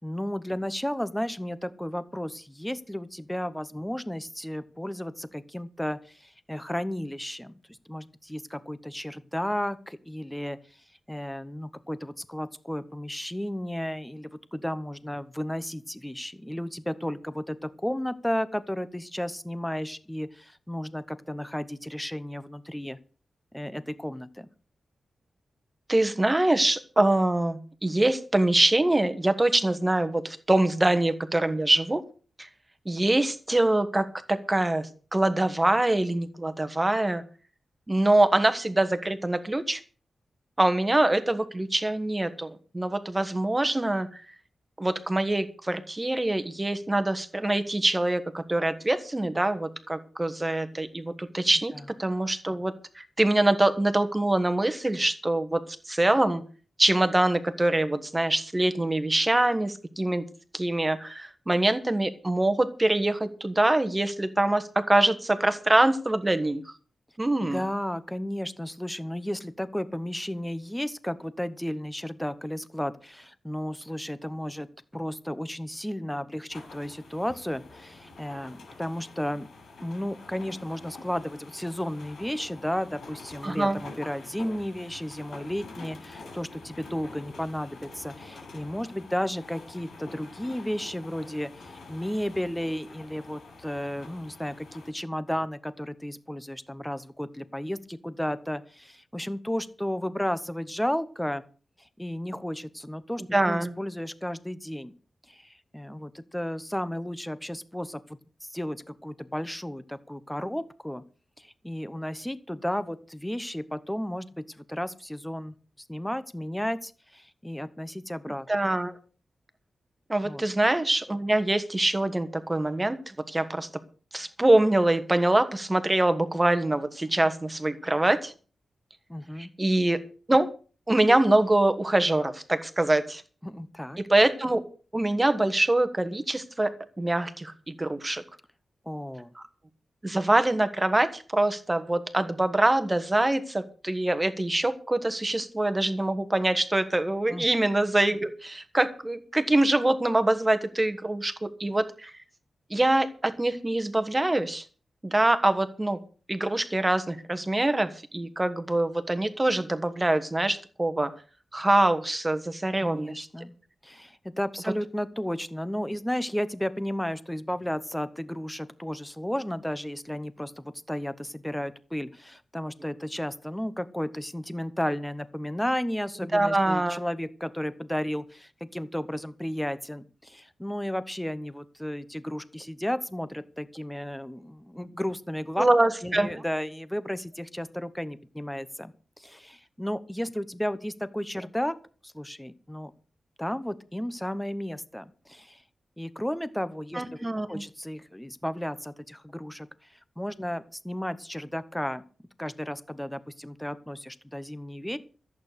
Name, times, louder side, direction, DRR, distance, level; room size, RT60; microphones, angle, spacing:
voice 1, 0.0-7.6 7.9-10.6 11.1-23.0 23.5-24.5 51.7-51.8 67.5-74.7 74.9-79.5 79.8-101.5 101.8-104.9 105.3-111.0 111.4-115.5 115.9-118.5 120.2-120.4 129.1-129.5 133.4-134.0 138.9-139.3 147.3-147.5 162.8-163.5 163.8-185.6 186.0-191.7 192.0-192.9 193.4-195.6 196.0-197.2 197.5-199.7 200.2-202.0 202.4-205.0, equal, 5° left, 13 dB, 0.8 m, -33 dB
voice 2, 25.9-32.0 32.4-32.5 32.8-37.2 37.9-39.8 40.6-44.2 44.8-55.6 55.9-56.4 56.8-60.2 60.5-66.6 67.2-67.6 83.4-83.8 103.3-103.7 118.5-118.9 120.1-123.7 124.1-128.3 129.4-130.0 130.3-130.5 130.9-133.2 134.0-134.6 134.9-138.2 139.4-139.5 140.0-152.1 152.7-154.6 155.0-156.0 156.3-161.1 161.5-163.3 176.3-177.0 185.6-186.4 196.9-197.6, right 1 dB, 15° right, 10 dB, 1.3 m, -24 dB
sound 1, 76.5-94.9, left 3 dB, 90° left, 6.6 m, -47 dB
14.0 x 8.5 x 6.6 m, 0.38 s
wide cardioid pair, 175°, 0 cm